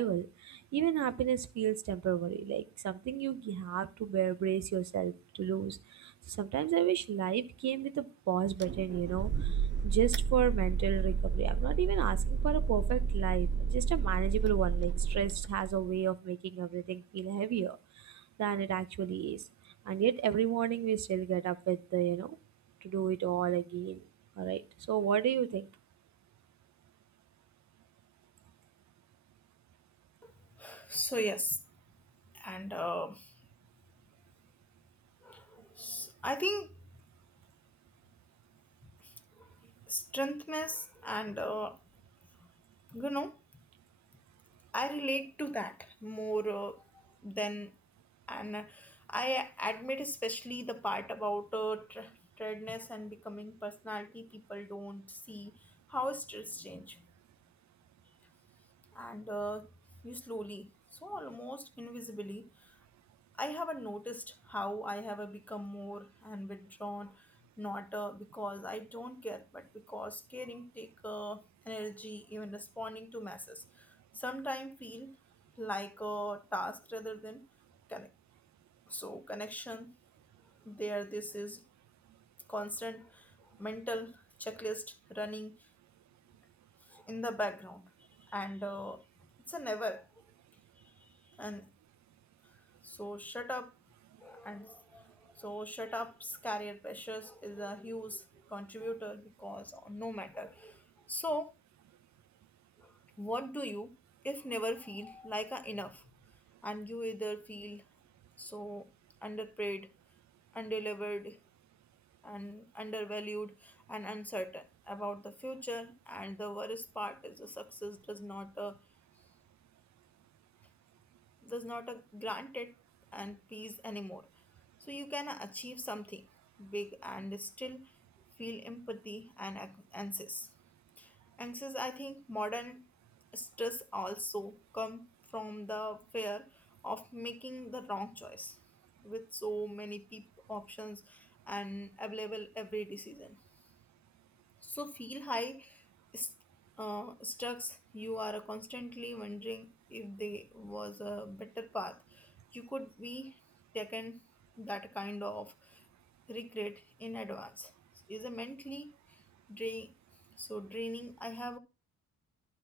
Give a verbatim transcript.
Even happiness feels temporary, like something you have to bear, brace yourself to lose. Sometimes I wish life came with a pause button, you know, just for mental recovery. I'm not even asking for a perfect life, just a manageable one. Like stress has a way of making everything feel heavier than it actually is. And yet every morning we still get up with the, you know, to do it all again. Alright. So what do you think? So yes, and uh, I think strengthness and uh, you know I relate to that more uh, than, and I admit, especially the part about uh, tr- treadness and becoming personality. People don't see how stress change and uh, you slowly, so almost invisibly. I haven't noticed how I have uh, become more and withdrawn, not uh, because I don't care, but because caring take uh, energy, even responding to masses. Sometimes feel like a task rather than connect. So connection there. This is constant mental checklist running in the background, and uh, it's a never and so shut up and so shut up's career pressures is a huge contributor because uh, no matter so what do you if never feel like a enough, and you either feel so underpaid, undelivered, and undervalued and uncertain about the future. And the worst part is the success does not uh, does not uh, grant it and peace anymore. So you can achieve something big and still feel empathy and ac- anxious. Anxious, I think modern stress also come from the fear of making the wrong choice with so many peop options and available every decision. So feel high st- uh, stucks. You are constantly wondering if there was a better path. You could be taken. That kind of regret in advance is a mentally drain. So draining. I have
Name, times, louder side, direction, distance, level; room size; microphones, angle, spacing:
voice 1, 0.0-19.4 19.8-22.4 22.8-24.0 24.4-24.6 24.9-25.7, right 10 dB, 65° right, 1.0 m, -32 dB
sound 1, 8.6-16.0, right 6 dB, 40° right, 0.6 m, -31 dB
voice 2, 30.6-31.6 32.3-33.4 35.2-36.7 39.0-39.5 39.9-41.8 42.4-42.5 42.9-43.4 44.7-47.7 48.3-57.0 58.9-59.7 60.0-62.8 63.4-75.1 75.6-77.4 77.9-78.1 78.9-79.9 80.6-81.6 82.5-85.7 86.9-87.9 88.2-89.0 89.5-90.1 91.0-91.1 91.4-91.7 92.8-93.7 94.2-101.5 102.8-103.9 104.2-106.1 106.6-107.8 108.4-108.9 109.2-109.9 110.5-111.4 112.2-118.8 121.4-122.7 123.1-124.3 124.8-126.2 126.6-127.8 128.4-130.5 131.0-132.8 133.3-135.0 135.3-138.6 139.0-143.4 144.6-145.8 146.1-146.3 146.8-153.4 153.7-154.2 154.6-155.8 156.3-157.7 158.1-159.2 159.5-159.9 160.4-161.6, equal, 5° left, 1.5 m, -40 dB
11.5 x 4.3 x 5.9 m
cardioid pair, 90°, 30 cm